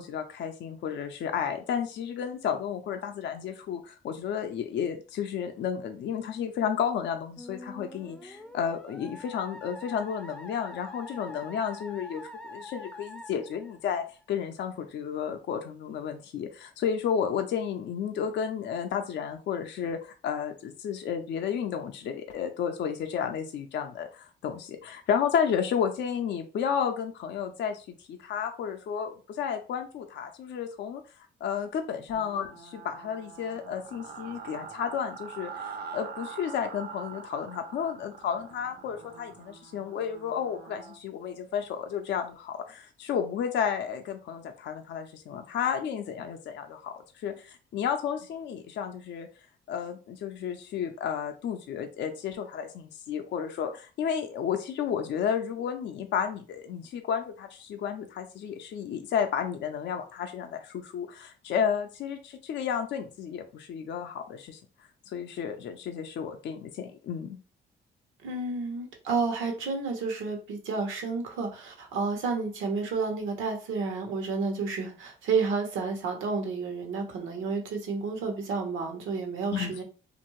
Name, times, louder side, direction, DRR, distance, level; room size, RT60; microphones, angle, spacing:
voice 1, 0.0-31.0 31.4-49.3 49.7-64.6 65.1-67.4 79.5-79.8, left 8 dB, 65° left, 5 dB, 0.4 m, -32 dB
Musical instrument, 7.4-14.2, left 1 dB, 5° left, 0.4 m, -45 dB
vocal fry example female, 32.1-41.0, right 6 dB, 55° right, 0.6 m, -44 dB
voice 2, 68.2-79.8, right 4 dB, 85° right, 2 dB, 1.0 m, -31 dB
2.7 x 2.5 x 3.0 m, 0.35 s
cardioid pair, 90°, 20 cm